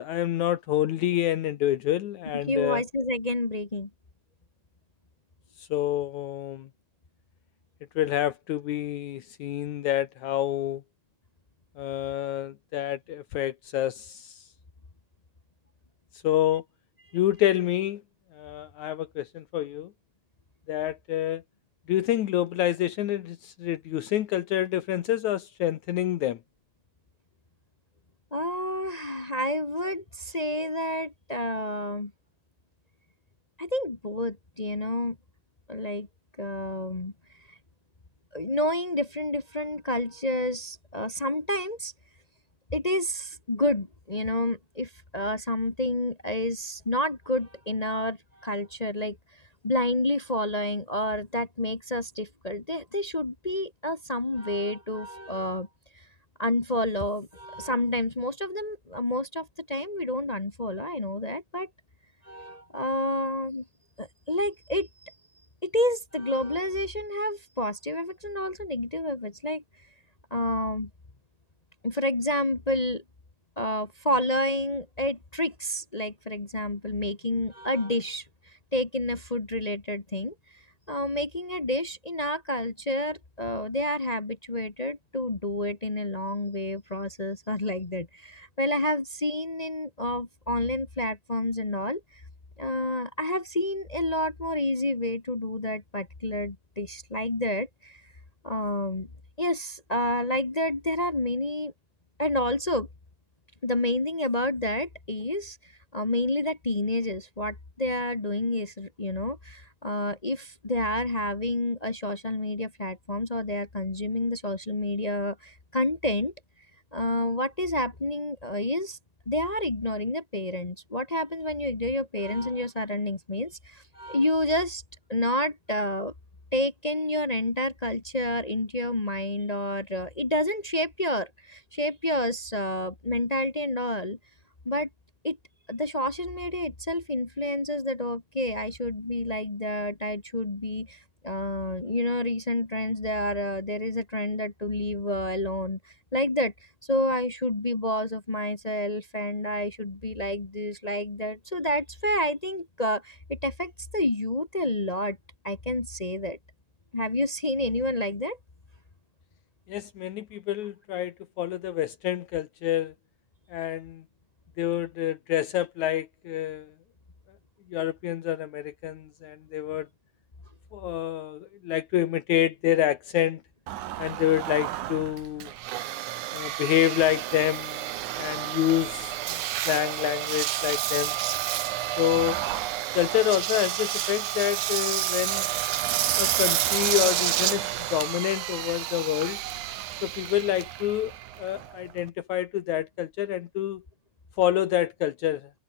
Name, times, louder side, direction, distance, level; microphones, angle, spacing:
voice 1, 0.0-2.8 5.6-6.7 8.0-10.8 11.8-14.5 16.2-16.6 17.1-18.0 18.3-19.9 20.7-21.4 21.9-26.4 159.7-162.9 163.5-164.0 164.6-166.7 167.7-169.9 170.7-173.4 174.0-175.5 176.3-181.2 182.0-182.4 182.9-185.5 186.1-189.4 190.0-191.1 191.4-193.8 194.4-195.5, left 12 dB, 75° left, 2.5 m, -27 dB
voice 2, 2.5-3.9 28.3-32.1 33.6-35.2 35.7-36.1 36.4-37.1 38.3-41.9 42.7-49.2 49.6-55.7 55.9-56.0 56.4-61.7 62.2-63.6 64.0-65.1 65.6-69.6 70.3-70.9 71.8-73.0 73.6-78.2 78.7-80.3 80.9-92.2 92.6-98.0 98.4-99.1 99.4-101.7 102.2-102.9 103.6-105.6 105.9-116.3 116.9-119.0 119.3-124.8 125.1-126.1 126.5-134.2 134.6-134.9 135.2-135.4 135.7-146.5 146.8-155.2 155.4-156.4 156.9-158.4, left 1 dB, 40° left, 0.5 m, -29 dB
Engine, 173.7-192.1, right 13 dB, 75° right, 2.6 m, -30 dB
omnidirectional pair, 3.6 m